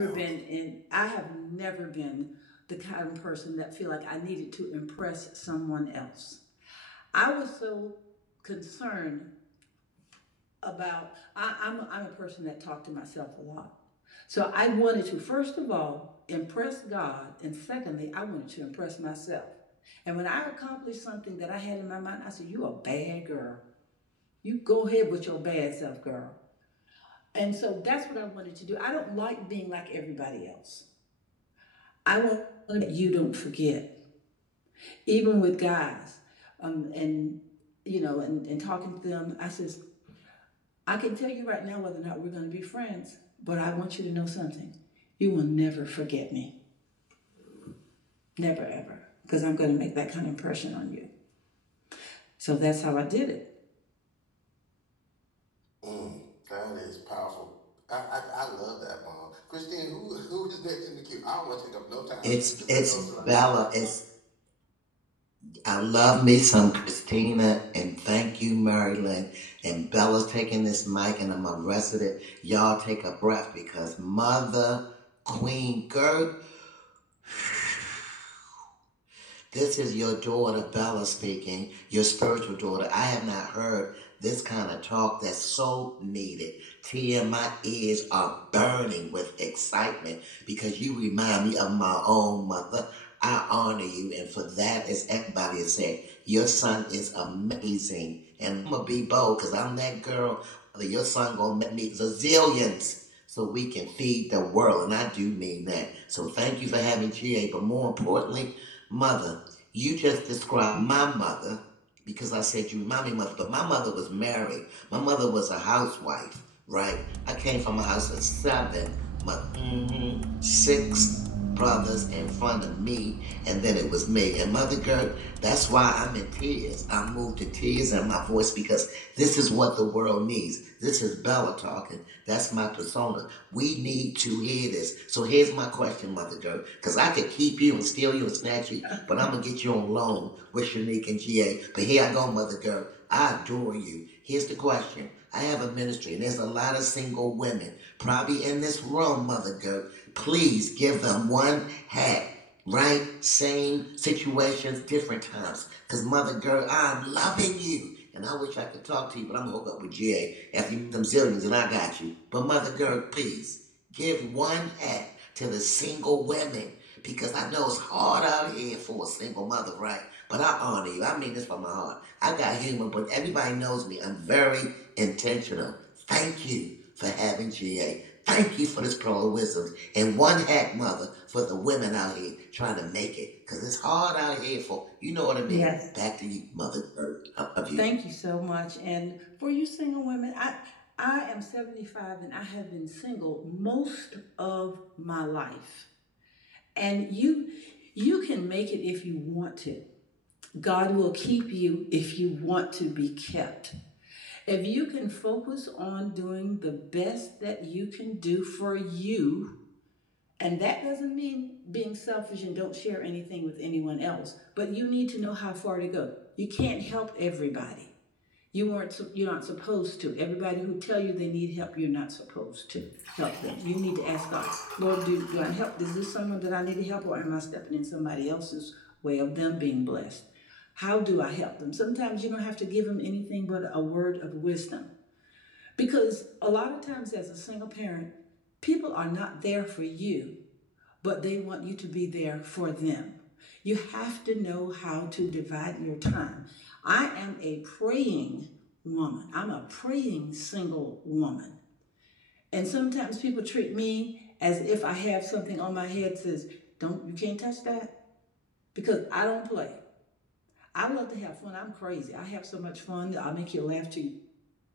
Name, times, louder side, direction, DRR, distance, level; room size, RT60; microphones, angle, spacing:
voice 1, 0.0-2.2 2.7-6.4 6.7-7.9 8.4-9.3 10.6-13.7 14.1-16.0 16.3-19.5 19.9-23.6 24.4-26.3 27.0-30.8 32.1-32.4 32.7-33.8 34.8-37.3 37.9-39.8 40.3-40.4 40.9-43.1 43.4-44.7 45.2-46.5 47.5-47.7 48.4-49.0 49.3-51.1 51.9-53.4 138.8-139.0 162.9-163.0 185.5-185.8 187.8-189.1 189.4-195.8 196.5-199.8 200.5-203.5 204.1-209.5 210.4-216.1 216.4-217.8 218.5-222.9 223.1-224.5 224.8-230.2 230.5-234.9 235.5-238.1 238.6-240.3 241.0-243.1 243.4-248.5 248.8-251.5 252.5-254.1 254.4-256.4 256.8-257.9 258.8-259.8 260.7-264.1, left 2 dB, 85° left, 4 dB, 1.1 m, -31 dB
voice 2, 55.8-57.5 57.9-62.3 62.6-63.5, right 1 dB, 20° left, -4 dB, 4.2 m, -37 dB
voice 3, 62.2-63.9 65.6-74.8 75.3-76.8 77.2-78.7 79.1-98.1 98.4-102.9 103.3-109.3 109.7-111.6 112.0-116.4 116.7-117.0 117.2-118.9 119.2-120.2 120.4-121.1 121.5-142.8 143.1-152.2 152.7-163.5 163.9-174.7 175.0-175.7 176.1-176.7 177.0-185.6 185.9-187.8, right 2 dB, 35° right, 3 dB, 1.3 m, -27 dB
sound 1, 116.9-128.5, right 7 dB, 70° right, 0.3 m, -34 dB
Liquid, 222.8-227.5 227.9-228.2 228.5-228.6, equal, 65° left, 3.6 m, -41 dB
22.5 x 8.3 x 2.4 m, 0.79 s
head